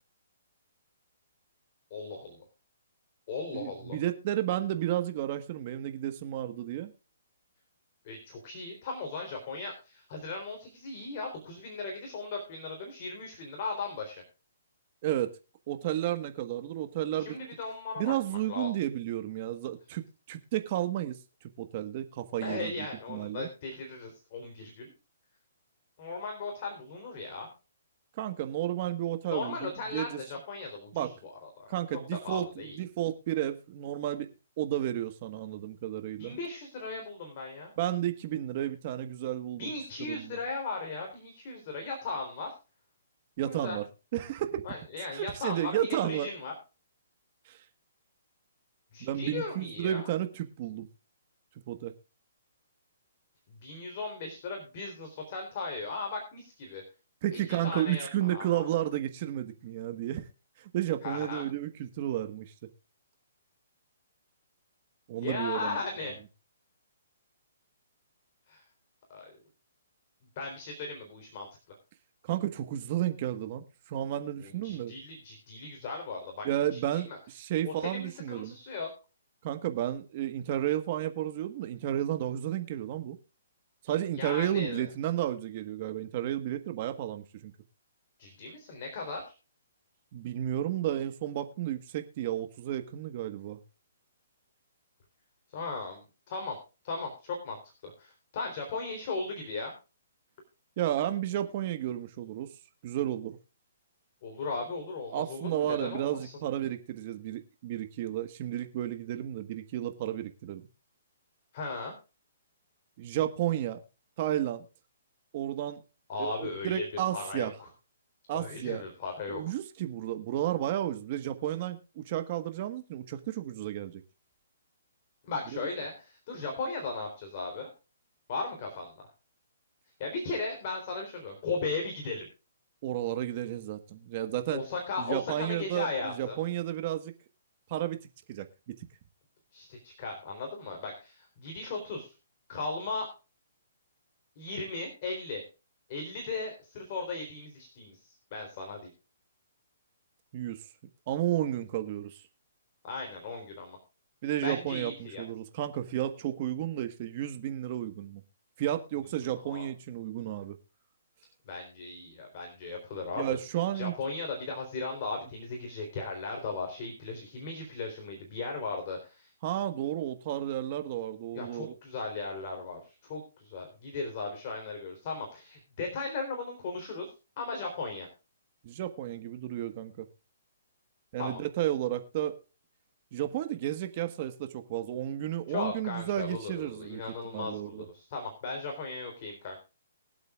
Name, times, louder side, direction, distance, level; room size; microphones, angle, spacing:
voice 1, 1.9-2.4 3.3-4.0 8.0-14.2 17.2-18.1 18.5-18.7 22.4-24.9 26.0-27.5 29.3-31.7 32.2-32.7 36.2-37.7 39.6-42.5 43.4-43.8 44.7-46.5 48.9-50.1 53.6-56.8 57.3-58.7 61.0-61.4 65.2-66.2 68.5-68.6 69.1-69.3 70.4-71.8 74.4-77.2 77.6-78.9 84.1-84.9 88.2-89.3 95.5-96.0 96.3-96.6 96.8-97.6 97.8-99.7 104.2-106.3 111.5-111.9 116.1-116.8 117.1-117.7 118.3-119.4 125.3-127.7 128.3-128.9 130.0-132.2 134.5-136.4 139.5-142.1 142.5-143.1 144.4-145.4 145.9-148.9 152.8-153.8 154.4-155.2 159.5-159.7 161.5-163.4 163.7-169.3 171.3-178.1 181.2-181.4 185.5-189.6, left 3 dB, 45° left, 3.8 m, -37 dB
voice 2, 3.5-6.9 15.0-15.3 15.7-17.4 18.0-23.5 28.2-30.2 30.9-31.1 31.7-36.4 37.8-39.7 40.1-40.4 43.4-43.8 44.1-44.6 45.1-46.3 47.4-47.6 49.0-50.9 51.7-51.9 57.2-60.2 60.6-62.5 65.1-65.8 72.2-74.9 76.4-78.5 79.4-83.2 83.8-87.5 90.1-93.6 100.8-102.5 102.8-103.4 105.1-110.6 113.0-113.8 114.2-114.6 115.3-115.8 116.2-117.5 118.3-118.8 119.3-124.0 125.5-125.6 132.8-134.6 135.0-137.1 137.7-138.0 138.3-138.5 150.3-150.6 151.1-152.2 154.2-158.2 158.6-160.6 163.2-163.9 169.4-171.7 178.6-180.1 181.1-182.4 183.1-187.0 187.3-187.8, right 12 dB, 40° right, 1.4 m, -32 dB
23.0 x 8.0 x 2.4 m
hypercardioid pair, 150°, 0 cm